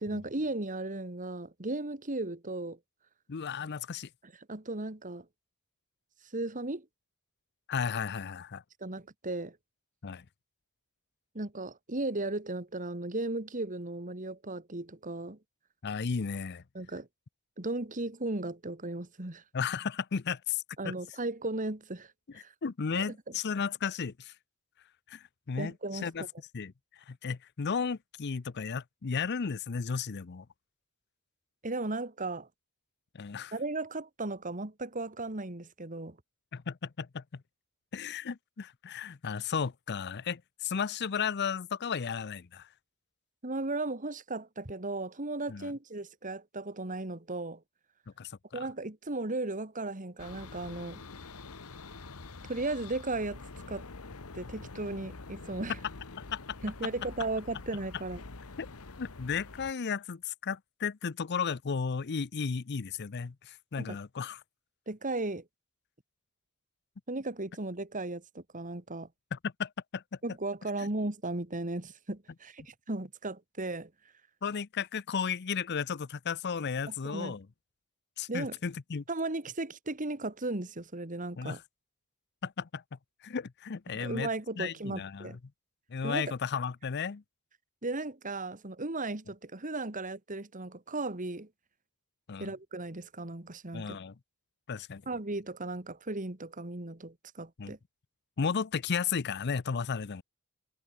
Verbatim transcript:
で、なんか家にあるんが、ゲームキューブと、うわー、懐かしい。あとなんか、スーファミはいはいはいはいはしかなくて、い。はい。なんか家でやるってなったら、あのゲームキューブのマリオパーティーとか、あー、いいね。なんか、ドンキーコンガってわかります？あはは懐あの、かし太鼓のやつい。めっちゃ懐かしい。やっめってちゃましたね。懐かしい。え、ドンキーとかや、やるんですね、女子でも。え、でもなんか、うん 誰が勝ったのか全くわかんないんですけど、あ、そうか。え、スマッシュブラザーズとかはやらないんだ。スマブラも欲しかったけど、友うん。達ん家でしかやったことないのと、そっかそっか。あとなんかいつもルールわからへんから、なんかあの、とりあえずでかいやつ使って適当にいつもやり方は分かってないから。でかいやつ使ってってところが、こう、いい、いい、いいですよね。ななんかんか、こでかい、とにかくいつもでかいやつとか、なんかよくわからんモンスターみたいなやついつも使って、う、とにかく攻撃力がちょっと高そうなやつはい。を、重で、点的に。たまに奇跡的に勝つんですよ、それでなんか、え、うめっまいこと決ちゃいいまって。な。うで、なんか、まいことハマってね。で、なんか、そのうまい人っていうか、普段からやってる人なんかカービィうん。選ぶくないですか？なんか知らんけど。うん。確かに。カービィとかなんかプリンとかみんなと使っうん。て。戻ってきやすいからね、飛ばされても。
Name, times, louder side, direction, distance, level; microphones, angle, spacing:
voice 1, 0.0-2.8 4.5-5.3 6.3-6.9 8.8-9.6 11.3-15.4 16.7-17.1 17.6-19.4 20.8-22.1 22.4-22.5 23.0-23.1 25.6-26.3 31.6-32.5 33.5-36.2 43.4-47.6 48.5-51.0 52.5-53.4 53.7-53.9 54.3-55.8 56.6-58.2 63.8-64.0 64.9-65.4 67.1-69.1 70.2-73.9 76.9-77.4 78.3-78.6 79.1-81.6 84.0-85.4 86.0-86.2 87.8-91.5 92.4-94.0 95.1-97.8, right 2 dB, 35° right, 2.0 m, -36 dB
voice 2, 3.3-4.1 7.7-8.6 10.0-10.2 15.8-16.6 19.5-20.9 22.3-24.3 25.1-26.3 26.5-30.5 33.1-33.5 36.5-37.4 37.9-42.7 45.5-45.7 48.2-48.6 56.2-56.4 58.6-58.7 59.0-64.4 69.3-70.2 70.8-70.9 74.4-77.5 78.2-79.0 81.4-81.6 82.4-84.3 84.6-85.4 85.9-87.2 92.3-92.5 93.7-94.2 94.7-95.0 97.6-97.7 98.4-100.2, left 6 dB, 50° left, 0.6 m, -34 dB
sound 1, 50.2-59.7, left 3 dB, 80° left, 1.3 m, -46 dB
head